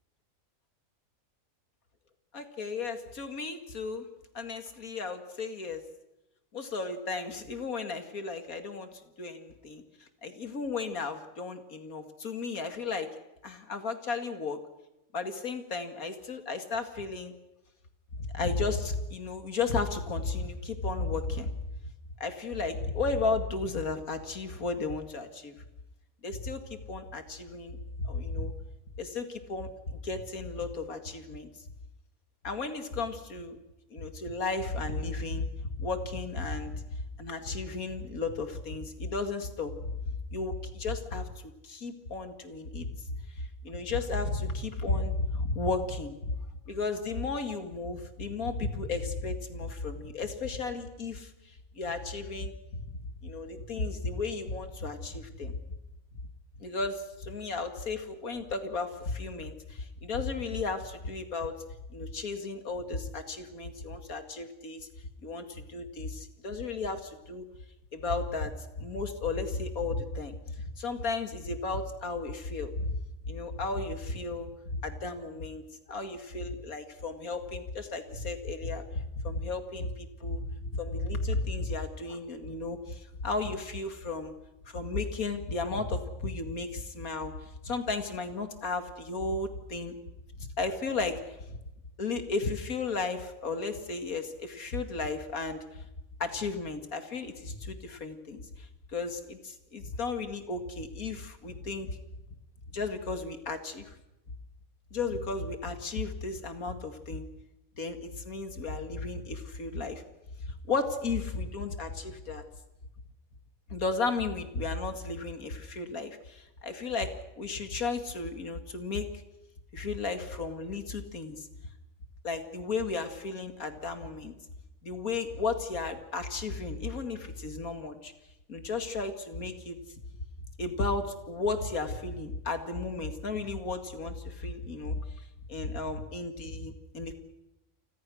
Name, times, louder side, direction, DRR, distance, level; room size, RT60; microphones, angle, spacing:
voice 1, 2.3-4.0 4.3-5.8 6.5-8.9 9.2-13.1 13.4-14.6 15.1-17.3 18.1-21.5 22.2-25.5 26.2-28.5 29.0-31.5 32.4-33.6 33.9-35.5 35.8-36.8 37.2-41.3 41.6-42.9 43.4-46.3 46.7-52.8 53.2-55.6 56.6-61.5 61.9-64.9 65.2-67.4 67.9-68.5 68.8-73.0 73.2-75.6 75.9-84.3 84.7-90.0 90.4-91.6 92.0-95.9 96.2-102.0 102.7-103.9 104.9-107.3 107.8-110.0 110.4-112.4 113.7-117.1 117.4-119.1 119.7-121.5 122.2-124.3 124.8-128.1 128.5-129.8 130.6-135.0 135.5-137.1, left 3 dB, 85° left, 7 dB, 2.7 m, -34 dB
30.0 x 24.5 x 6.4 m, 0.95 s
omnidirectional pair, 1.5 m